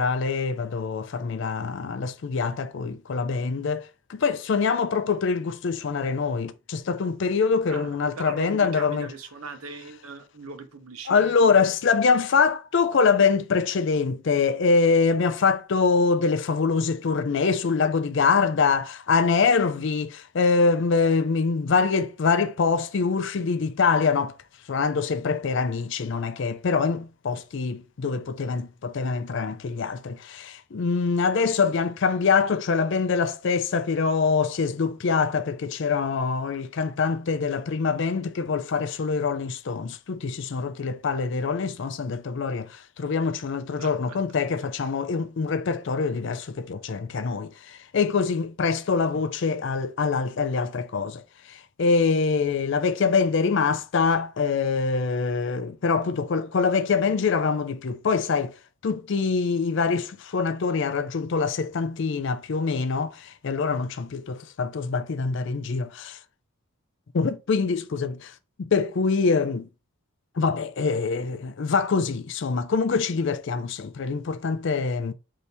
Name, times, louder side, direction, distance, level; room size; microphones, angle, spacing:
voice 1, 0.0-9.1 11.1-24.3 24.7-51.2 51.5-58.5 58.8-66.2 67.1-68.3 68.6-69.7 70.4-75.1, left 5 dB, 55° left, 0.4 m, -24 dB
voice 2, 7.6-11.7 43.8-44.2 44.6-44.7, right 4 dB, 85° right, 0.8 m, -40 dB
4.1 x 2.8 x 3.3 m
head